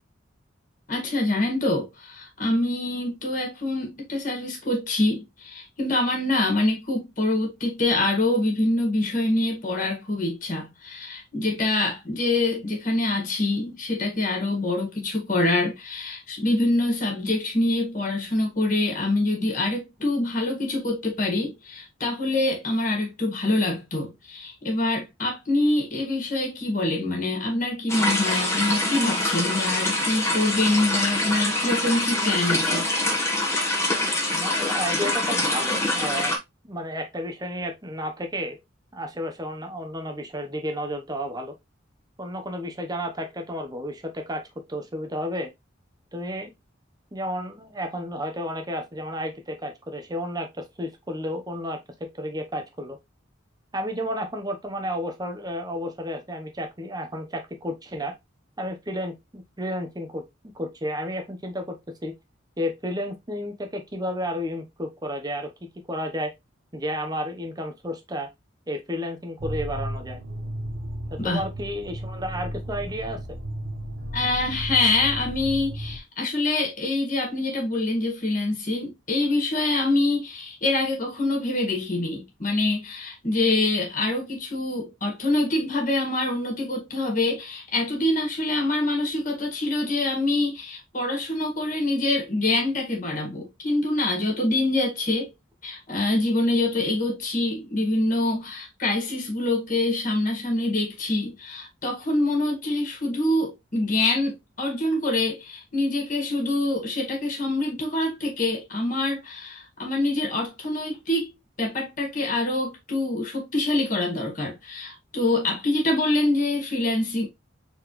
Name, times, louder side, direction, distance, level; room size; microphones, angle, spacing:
voice 1, 0.9-32.9 71.2-71.4 74.1-95.3 95.6-111.3 111.6-117.3, left 2 dB, 40° left, 1.9 m, -25 dB
sound 1, 27.9-36.4, left 1 dB, 15° left, 1.1 m, -25 dB
voice 2, 34.3-36.3 36.6-38.6 38.9-41.5 42.2-44.4 44.7-45.5 46.1-46.5 47.1-53.0 53.7-58.1 58.6-60.2 60.5-61.8 62.0-62.1 62.6-65.5 65.9-66.3 66.7-68.3 68.7-70.2 71.1-73.4, equal, 20° right, 0.9 m, -32 dB
sound 2, 69.4-76.0, equal, 75° right, 1.2 m, -34 dB
4.3 x 3.9 x 3.1 m
head